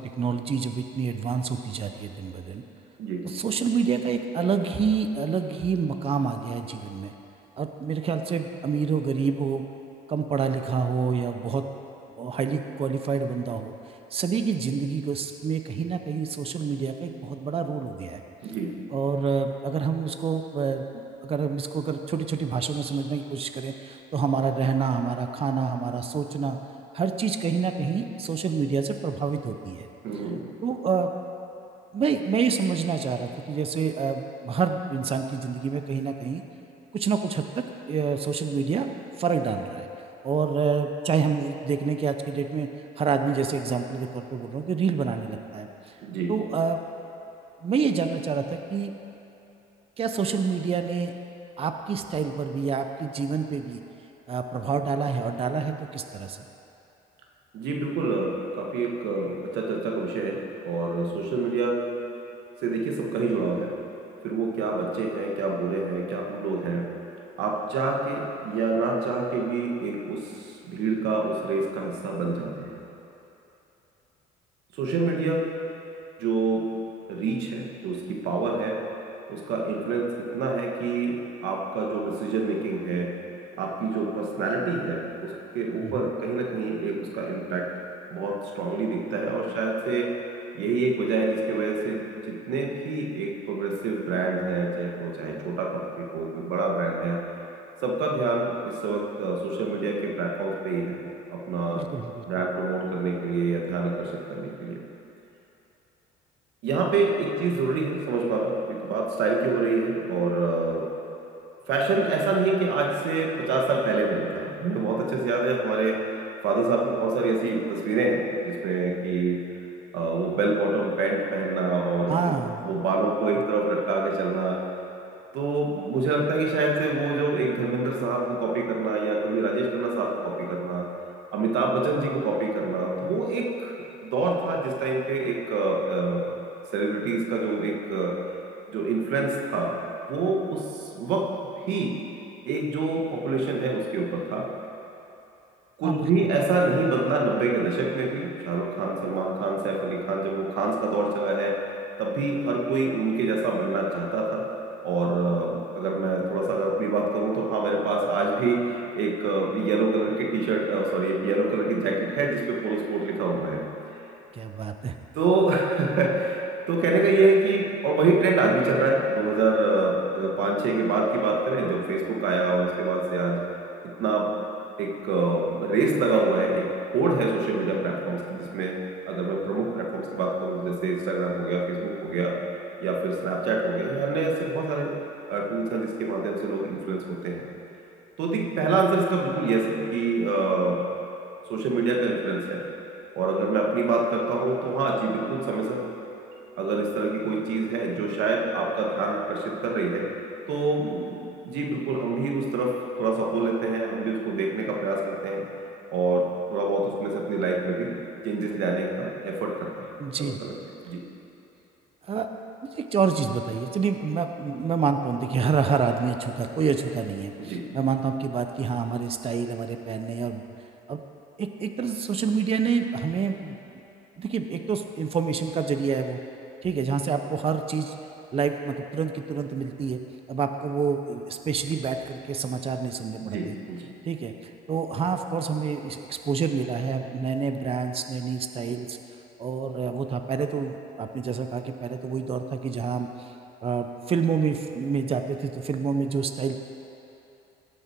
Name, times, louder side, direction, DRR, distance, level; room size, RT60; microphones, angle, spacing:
voice 1, 0.2-2.6 3.2-7.1 7.6-9.6 10.1-11.6 12.2-13.7 14.1-18.2 18.9-26.6 26.9-29.9 30.1-30.2 30.6-31.1 31.9-36.4 36.9-38.9 39.2-39.9 40.2-42.7 43.0-45.7 46.3-46.8 47.6-48.9 50.0-51.1 51.6-53.8 54.3-56.4 85.8-86.1 101.7-102.2 122.1-122.7 145.8-146.1 164.3-165.0 210.0-210.4 212.0-212.3 212.7-220.4 220.9-221.0 221.4-223.6 224.2-226.2 226.6-227.9 228.3-230.0 230.3-233.5 234.0-239.0 239.4-243.3 243.6-246.6, right 6 dB, 35° right, 7 dB, 0.7 m, -27 dB
voice 2, 30.0-30.4 46.0-46.3 57.5-60.4 60.6-61.7 62.6-63.7 64.2-66.8 67.4-72.7 74.7-75.4 76.2-76.6 77.1-78.8 79.3-81.1 81.4-83.1 83.6-87.7 88.1-90.1 90.5-97.2 97.8-101.0 101.3-101.8 102.3-104.8 106.6-110.8 111.7-116.2 116.4-119.4 119.9-122.3 122.6-124.6 125.3-130.9 131.3-133.7 134.0-136.2 136.7-138.1 138.7-139.7 140.1-141.2 141.7-141.9 142.4-144.5 145.8-151.6 152.0-154.4 154.8-163.6 165.1-173.4 174.0-174.3 174.8-176.7 176.9-178.8 179.1-182.3 182.8-184.9 185.3-187.4 188.2-190.8 191.5-192.6 193.2-195.9 196.6-200.1 200.5-202.7 203.0-205.4 205.9-206.2 206.5-207.9 208.2-209.7 210.2-210.5 210.8-211.0 217.4-217.6 233.2-233.9, right 3 dB, 85° right, 0 dB, 1.6 m, -26 dB
16.5 x 6.5 x 4.5 m, 2.9 s
cardioid pair, 110°, 17 cm